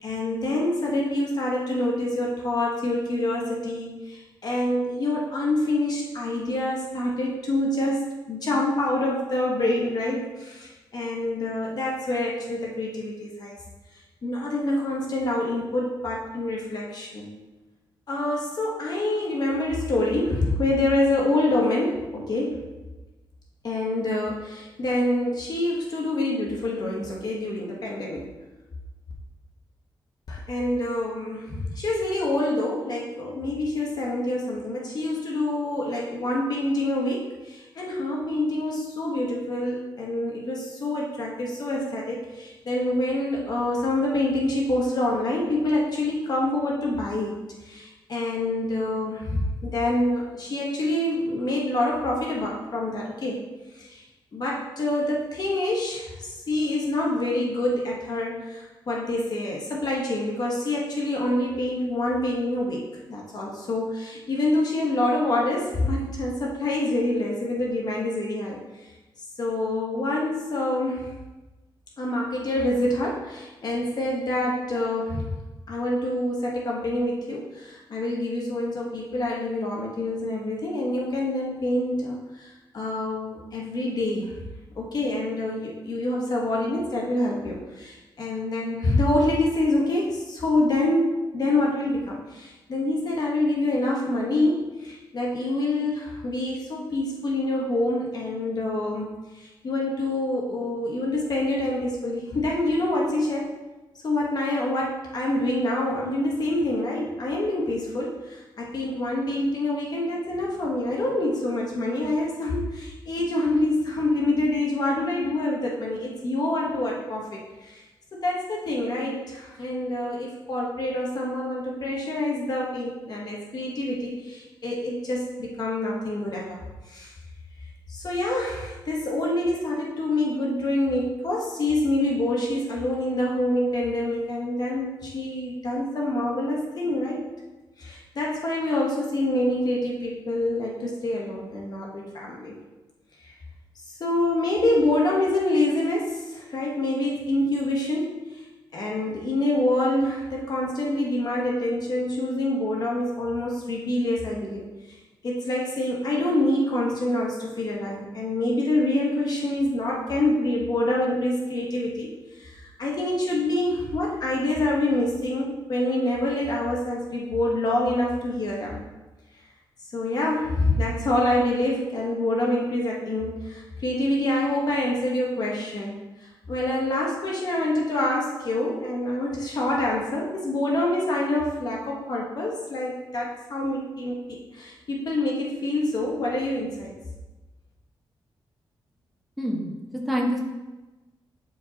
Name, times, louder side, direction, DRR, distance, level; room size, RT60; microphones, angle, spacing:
voice 1, 0.0-13.5 14.2-17.3 18.1-22.6 23.6-28.3 30.3-47.3 47.7-53.4 53.8-54.0 54.3-68.6 69.4-71.1 72.0-75.3 75.7-84.3 84.7-99.1 99.3-103.5 104.0-117.3 117.6-117.8 118.1-126.6 126.9-127.1 127.9-137.3 137.8-142.5 143.2-143.3 143.9-148.4 148.7-155.0 155.2-162.1 162.4-168.8 169.9-186.9, left 1 dB, 50° left, -3 dB, 1.2 m, -26 dB
voice 2, 189.4-190.4, equal, ahead, -2 dB, 1.4 m, -27 dB
11.0 x 4.8 x 2.9 m, 1.1 s
wide cardioid pair, 130°, 9 cm